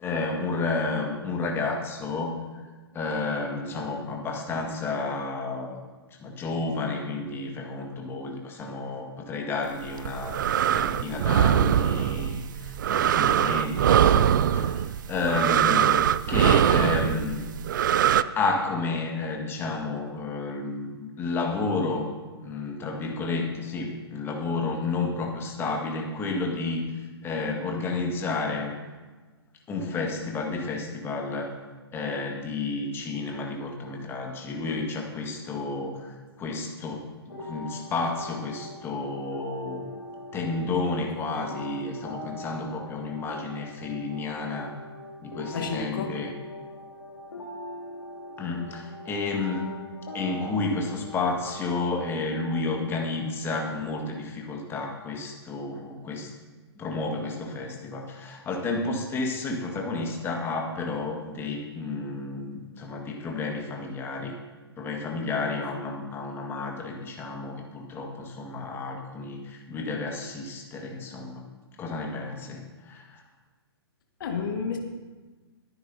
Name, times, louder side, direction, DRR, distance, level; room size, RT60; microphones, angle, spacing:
voice 1, 0.0-2.4 2.9-5.8 6.2-10.3 10.7-17.4 18.1-22.1 22.4-26.9 27.2-28.7 29.7-31.5 31.9-39.9 40.3-44.7 45.2-46.3 48.4-49.7 50.1-56.3 56.8-64.4 64.8-71.4 71.8-73.1, left 3 dB, 15° left, 1 dB, 1.8 m, -31 dB
sound 1, 9.9-18.2, right 10 dB, 45° right, 0.4 m, -22 dB
sound 2, 37.3-53.3, left 1 dB, 70° left, 2.4 m, -42 dB
voice 2, 45.5-46.1 74.2-74.8, left 5 dB, 50° left, 3 dB, 1.7 m, -30 dB
21.5 x 9.6 x 2.8 m, 1.3 s
figure-of-eight pair, 120°, 14 cm